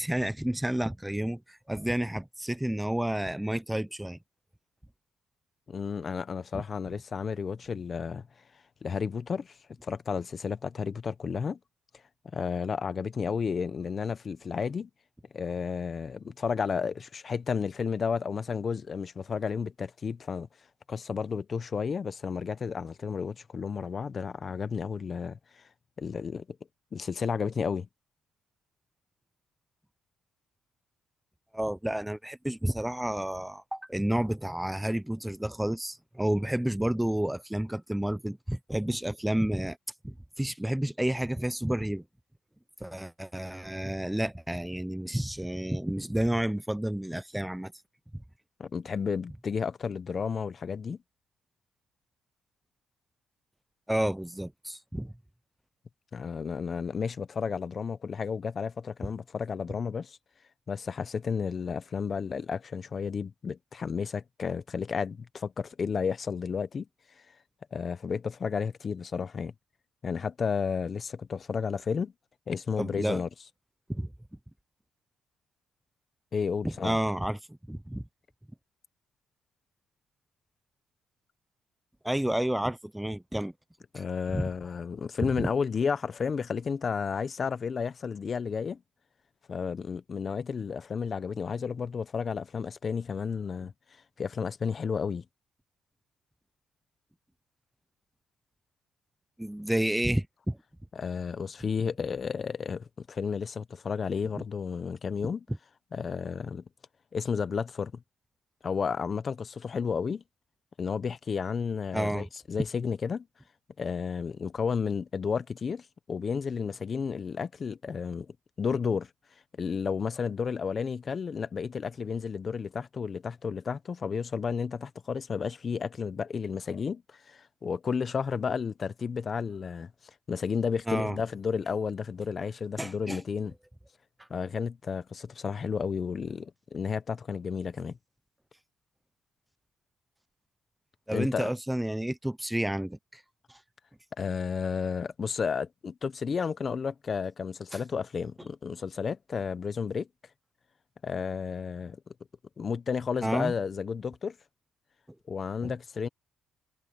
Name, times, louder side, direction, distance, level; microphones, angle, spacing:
voice 1, 0.0-4.2 6.5-6.6 31.5-39.8 40.0-42.0 42.8-47.7 53.9-55.1 72.8-73.2 73.9-74.1 76.6-77.4 77.7-78.0 82.0-83.5 84.3-84.5 85.4-85.5 99.4-100.6 104.3-104.4 111.9-112.3 130.9-131.2 132.8-133.2 141.1-143.2 143.5-143.6 147.7-147.8 153.2-153.5 155.6-155.7, right 1 dB, 5° right, 0.5 m, -30 dB
voice 2, 5.7-8.3 8.8-9.5 9.8-11.6 12.3-14.9 15.3-20.5 20.9-25.6 26.0-26.4 26.9-27.9 48.6-51.0 56.1-60.2 60.7-66.9 67.7-69.5 70.0-72.1 72.5-73.3 76.3-77.0 83.9-88.8 89.5-93.7 94.2-95.2 100.9-105.4 105.9-106.6 107.1-108.0 108.6-110.2 110.8-113.3 113.8-119.1 119.6-127.0 127.3-129.9 130.3-133.5 134.3-138.0 141.1-141.5 144.2-150.1 151.0-152.0 152.6-154.3 155.3-156.1, left 6 dB, 45° left, 0.9 m, -32 dB
cardioid pair, 90°, 0 cm